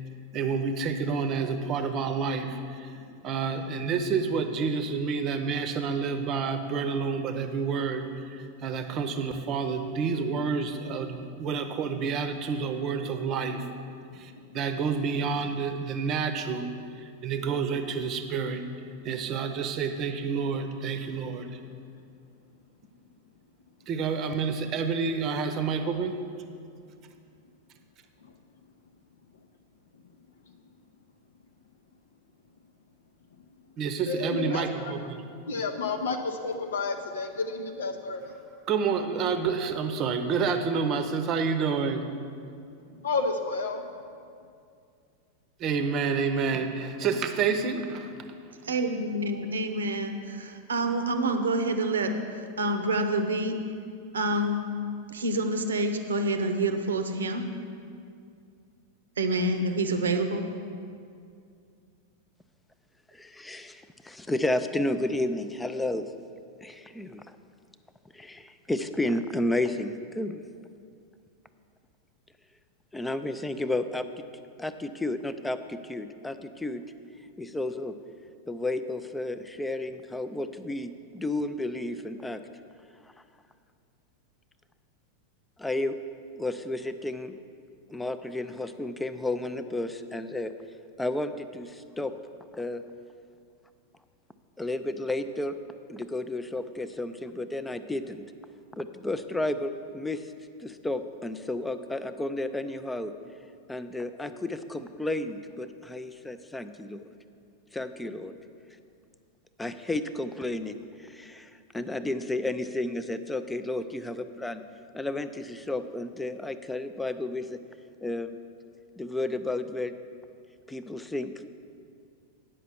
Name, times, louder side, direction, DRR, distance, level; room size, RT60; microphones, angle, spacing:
voice 1, 0.3-2.9 3.2-13.7 14.1-18.6 19.0-21.6 23.9-26.1 33.8-35.2 38.7-42.1 45.6-48.3, right 5 dB, 35° right, 8 dB, 0.8 m, -29 dB
voice 2, 34.1-34.9 35.5-38.3 43.0-43.8, left 3 dB, 65° left, 4 dB, 0.6 m, -31 dB
voice 3, 48.6-53.5 54.1-54.6 55.1-57.4 59.2-60.4, right 2 dB, 70° right, 6 dB, 0.8 m, -27 dB
voice 4, 63.1-66.1 66.6-67.3 68.1-70.4 72.9-74.3 74.6-76.8 77.4-78.0 78.5-82.4 85.6-86.0 86.3-87.4 87.9-90.5 91.0-92.1 92.5-92.8 94.6-95.6 95.8-98.2 98.8-100.3 100.6-103.1 103.7-107.1 107.7-108.3 109.6-114.6 114.9-117.6 118.0-118.4 119.0-119.9 120.7-121.5, left 2 dB, 5° left, 10 dB, 0.4 m, -32 dB
9.3 x 5.8 x 7.0 m, 2.4 s
figure-of-eight pair, 90°, 0 cm